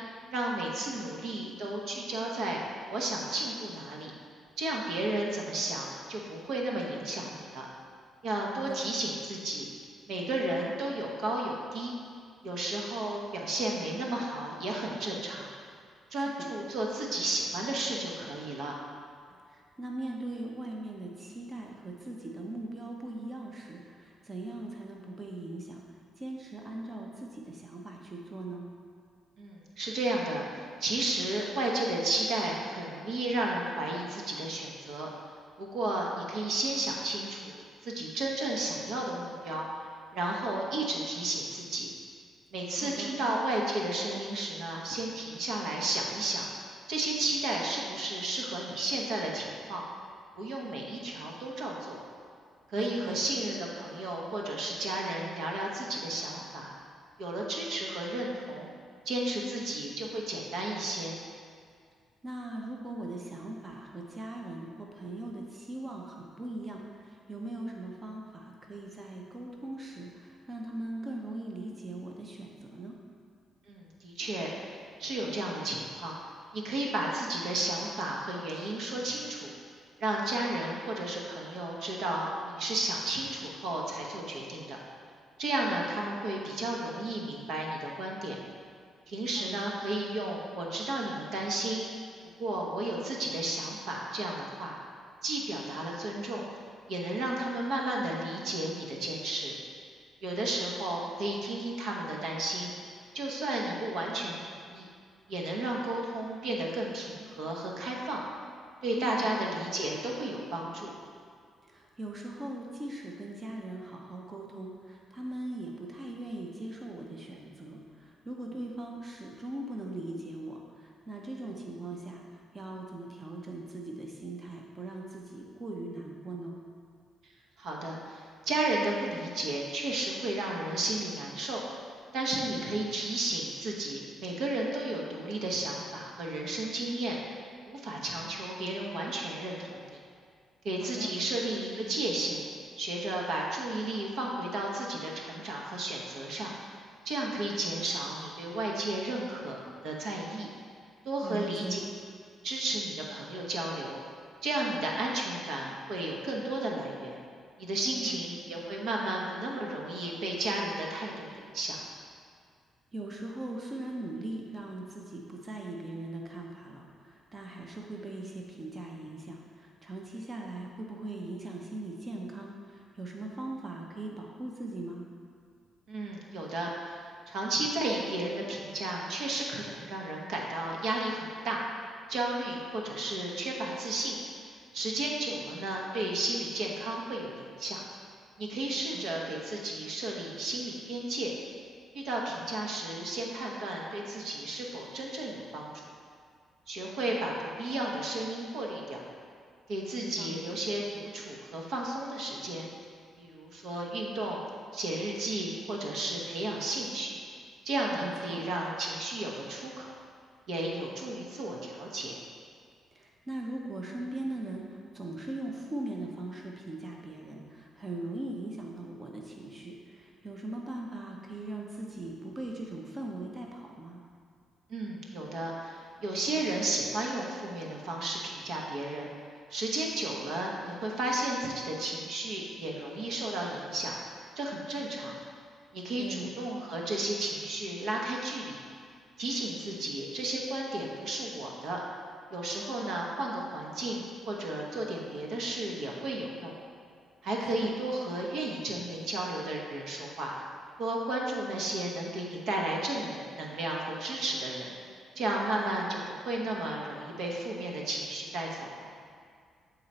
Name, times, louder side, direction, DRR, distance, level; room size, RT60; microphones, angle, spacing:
voice 1, 0.3-2.6 2.9-4.1 4.6-7.7 8.2-9.7 10.1-11.9 12.4-15.5 16.1-18.7 29.4-35.1 35.6-39.7 40.1-41.9 42.5-46.4 46.9-49.8 50.4-52.0 52.7-56.7 57.2-58.7 59.1-61.1 73.7-76.1 76.5-79.5 80.0-84.8 85.4-88.4 89.1-91.9 92.4-94.7 95.2-96.5 96.9-99.6 100.2-102.7 103.1-104.9 105.3-108.2 108.8-110.9 127.6-131.6 132.1-137.2 137.7-140.0 140.6-142.4 142.8-146.5 147.0-150.5 151.0-151.8 152.4-154.0 154.4-157.2 157.6-161.8 175.9-177.0 177.3-181.6 182.1-184.2 184.7-187.8 188.4-191.3 191.9-195.7 196.7-199.0 199.7-202.7 203.2-204.4 204.7-207.1 207.6-209.9 210.5-212.2 224.7-229.1 229.5-233.9 234.4-235.2 235.7-238.6 239.2-241.8 242.3-246.6 247.2-250.3 250.8-254.7 255.2-258.9, right 2 dB, 70° right, -1 dB, 1.0 m, -33 dB
voice 2, 16.2-16.5 19.5-25.8 26.2-28.7 42.7-43.1 52.8-53.2 59.4-59.6 62.2-73.0 89.3-89.6 100.4-100.7 109.0-109.3 111.6-126.6 140.8-141.1 151.2-151.8 157.8-158.1 162.9-175.0 188.9-189.1 200.2-200.4 208.0-208.5 212.9-224.0 236.0-236.3 247.4-247.7, right 2 dB, 30° right, 0 dB, 0.8 m, -40 dB
8.3 x 4.0 x 4.2 m, 2.1 s
cardioid pair, 90°, 0 cm